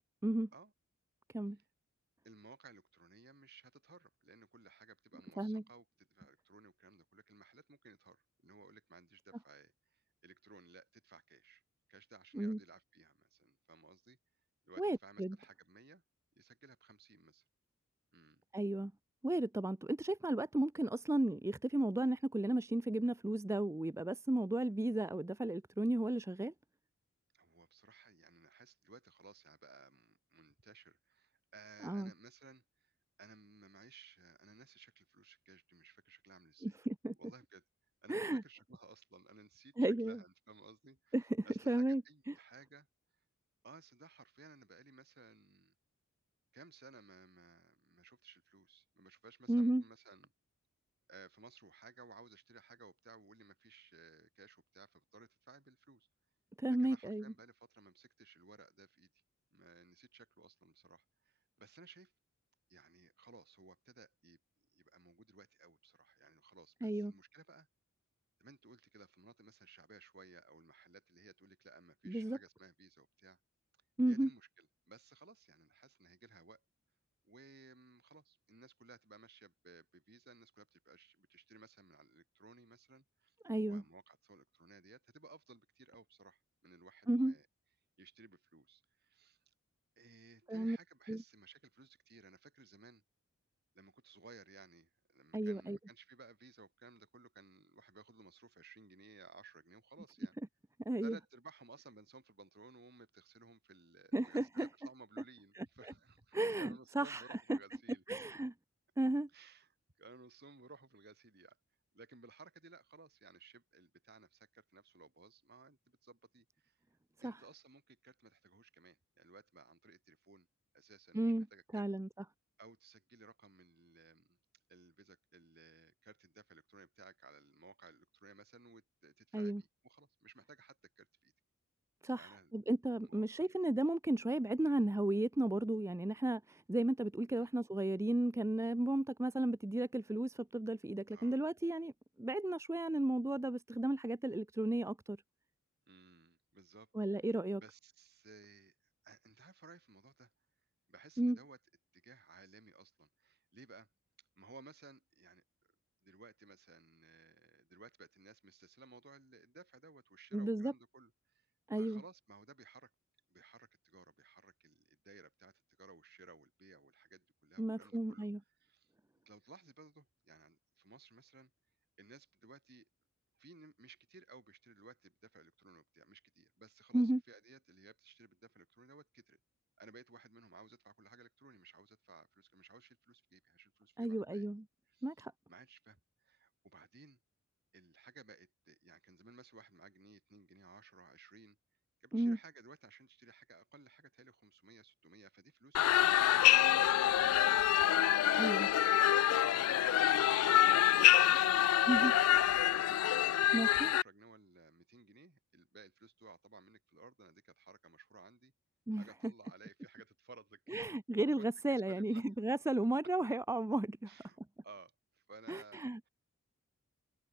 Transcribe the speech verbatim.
اهم. آه. كمّل. المواقع الإلكترونية مش هتتهرّب، لإن كل حاجة بتبقى فاهماك. منسّقة وبتدفع إلكتروني والكلام ده كلّه، لكن المحلات ممكن يتهرّب، إن هو يقول لِك ما عنديش صح. دفع إلكتروني، لأ تدفع كاش، كاش ده عشان اهم. يقعد يلعب فيها مثلًا، فاهمة قصدي؟ اللي هو تدفعي مثلًا وارد. حاجة بمِيّة يسجّلها بخمسين مثلًا. إمم. أيوه، وارد طبعًا. طَب أنت شايف مع الوقت ممكن أصلًا يختفي موضوع إن إحنا كُلّنا ماشيين في جيبنا فلوس ده، ويبقى بس موضوع الفيزا أو الدفع الإلكتروني هو اللي شغّال؟ هو بصراحة يعني أنا حاسس دلوقتي خلاص يعني بقى م منتشر. آآ آه. أنا مثلًا أنا ما معييش أنا ناسي شكل فلوس الكاش دي، مش فاكر شكلها عامل إزاي، والله بجد، أنا مش فاكر شكلها أصلًا، أنا نسيت أيوه. شكلها، أنتِ فاهمة قصدي؟ أصل حاجة فاهماك. أي حاجة آه، أصل ده حرفيًا أنا بقى لي مثلًا كام سَنة ما ما ما شُفتش الفلوس، ما باشوفهاش مثلًا أمّا اهم. أكون مثلًا آآ في مصر وحاجة وعاوز أشتري حاجة وبتاع ويقول لي ما فيش كاش وبتاع، فبتضطري تدفعي بالفلوس، لكن أنا فاهماك حرفيًا أيوه. بقى لي فترة ما مسكتش الورق ده في إيدي، ما نسيت شكله أصلًا بصراحة، بس أنا شايف يعني خلاص هو ابتدى يب يبقى موجود دلوقتي أوي بصراحة، يعني خلاص، بس أيوه. المشكلة بقى زي ما أنتِ قُلتِ كده في المناطق مثلًا الشعبية شوية أو المحلات اللي هي تقول لِك لأ ما فيش حاجة بالضبط. اسمها فيزا وبتاع، هي دي اهم. المشكلة، بس خلاص يعني أنا حاسس إن هييجي لها وقت وآمم خلاص الناس كلّها هتبقى ماشية ب بفيزا، الناس كلّها بتبقاش بتشتري مثلًا من على الإلكتروني مثلًا أو أيوه. مواقع التسوق الإلكترونية ديّة، هتبقى أفضل بكتير أوي بصراحة من الواحد اهم. ما يشتري بفلوس. آآ تاني فاهماك حاجة أيوه. باحس مشاكل الفلوس دي كتير، أنا فاكر زمان لمّا كنت صغير يعني، لمّا كان أيوه، ما أيوه. كانش في بقى فيزا والكلام ده كلّه، كان الواحد بياخد له مصروف عشرين جنيه، عشرة جنيه وخلاص يعني، أيوه. تلات أرباعهم أصلًا بانساهم في البنطلون وأمي بتغسلهم في ال في الغسالة بيطلعوا مبلولين، ف كانوا نصهم صح. بيروحوا في الغسيل. أها. كانوا نصهم بيروحوا في الغسيل يعني، لكن بالحركة دي لأ خلاص يعني الشيب البتاع نفسها الكارت نفسه لو باظ ما هو أنتِ بتضبّطيه، أنتِ صح. أصلًا ممكن الكارت ما تحتاجيهوش كمان، يعني دلوقتي بقى عن طريق التليفون أساسًا مش إمم. محتاجة كارت، فعلًا صح. أو تسجّلي رقم ال آمم الفيزا ال كارت الدفع الإلكتروني بتاعِك على المواقع الإلكترونية مثلًا وت تدفعي أيوه. بيه وخلاص، مش محتاجة حتى الكارت في إيدِك، صح. فأنا طَب أنت آه. مش شايف إن ده ممكن شوية يبعدنا عن هويتنا برضه؟ يعني إن إحنا زي ما أنت بتقول كده إمم. وإحنا صغيرين كان مامتك مثلًا بتدّي لك الفلوس فبتفضل في إيدك، لكن آه. دلوقتي يعني بعدنا شوية عن الموضوع ده باستخدام الحاجات الإلكترونية أكتر. إمم، بالضبط. والّا إيه رأيك؟ بس أ أنتِ عارفة رأيي في الموضوع ده؟ باحس إن إمم. دوّة اتجاه عالمي أصلًا، ليه بقى؟ ما هو مثلًا يعني دلوقتي مثلًا دلوقتي بقت الناس مستسهلة موضوع ال الدفع دوّة والشرا والكلام بالضبط. ده كلّه، أيوه. فخلاص ما هو ده بيحرّك بيحرّك التجارة، بيحرّك ال الدايرة بتاعة التجارة والشرا والبيع والحاجات دي كلّها والكلام ده مفهوم كلّه. أيوه. لو تلاحظي برضه يعني عن في مصر مثلًا الناس دلوقتي في ن مش كتير أوي بيشتري دلوقتي بدفع إلكتروني وبتاع، مش كتير، بس خلاص اهم. الفئة ديّة اللي هي بتشتري بالدفع الإلكتروني دوّة كترت. أنا بقيت واحد منهم عاوز أدفع كل حاجة إلكتروني، مش عاوز أدفع فلوس ك مش عاوز أشيل فلوس في جيبي، هاشيل فلوس فين أروح أيوه، بيها؟ أيوه. معاك حق. ما عادش فاهم. وبعدين الحاجة بقت يعني كان زمان مثلًا الواحد معاه جنيه، اتنين جنيه، عشرة، عشرين كان بيشتري إمم. حاجة، دلوقتي عشان تشتري حاجة أقل حاجة بيتهيأ لي خمسمية، ستمية فدي فلوس كتير أوي بصراحة. أيوه. اهم. مفهوم. عشرة جنيه والّا ميتين جنيه، الباقي الفلوس تُقع طبعًا منِّك في الأرض، أنا دي كانت حركة مشهورة عندي، آجي أطلّع ألاقي في حاجات اتفرَطت كده غير وأدخل الكيس الغسالة يعني وألِمّها. اتغسلوا مرّة وهيقعوا مرّة. آه، فأنا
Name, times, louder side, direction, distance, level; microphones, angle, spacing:
voice 1, 2.2-11.6 11.9-14.2 14.6-16.0 16.4-17.4 18.1-18.4 27.3-32.9 33.2-36.7 37.2-37.6 38.0-41.2 41.4-42.9 43.6-45.7 46.5-50.3 51.1-56.1 56.8-59.1 59.5-62.1 62.7-64.4 64.7-67.7 68.4-73.4 74.1-76.6 77.2-87.5 88.0-89.5 90.0-93.0 93.7-100.3 101.0-108.0 109.3-109.7 110.0-111.6 111.9-116.8 117.2-120.5 120.7-121.9 122.6-124.4 124.7-131.3 132.2-132.5 133.0-133.5 137.3-137.5 141.1-141.4 145.9-146.9 147.6-148.7 149.0-150.3 150.9-151.6 151.9-153.9 154.4-155.4 156.0-161.5 161.7-162.9 163.3-168.3 168.6-168.9 169.2-171.5 172.0-172.9 173.3-179.4 179.8-184.5 184.9-185.1 185.5-187.2 187.7-191.6 192.0-198.5 199.3-199.9 200.2-202.8 203.4-208.5 209.0-210.9 211.4-212.3 214.1-214.4 214.6-216.1, right 4 dB, 50° right, 2.8 m, -59 dB
voice 2, 14.8-15.4 18.5-18.9 19.2-26.5 31.8-32.1 36.6-37.1 38.1-38.4 39.8-40.2 41.1-42.0 42.3-42.4 49.5-49.8 56.6-57.2 66.8-67.1 72.1-72.4 74.0-74.3 83.4-83.8 87.1-87.3 90.5-90.8 91.1-91.2 95.3-95.8 100.9-101.2 104.1-104.7 105.5-105.9 106.3-107.6 108.1-108.5 109.0-109.3 117.2-117.4 121.1-121.5 121.7-122.1 129.3-129.6 132.0-141.9 142.2-145.2 146.9-147.6 151.2-151.4 160.3-160.7 161.7-162.0 167.6-168.4 176.9-177.2 184.0-184.6 185.0-185.3 192.1-192.4 198.4-198.7 201.9-202.1 203.5-203.9 208.9-209.3 210.7-214.1 215.5-216.0, right 1 dB, 15° right, 0.5 m, -34 dB
sound 1, 195.7-204.0, left 12 dB, 85° left, 0.3 m, -27 dB
head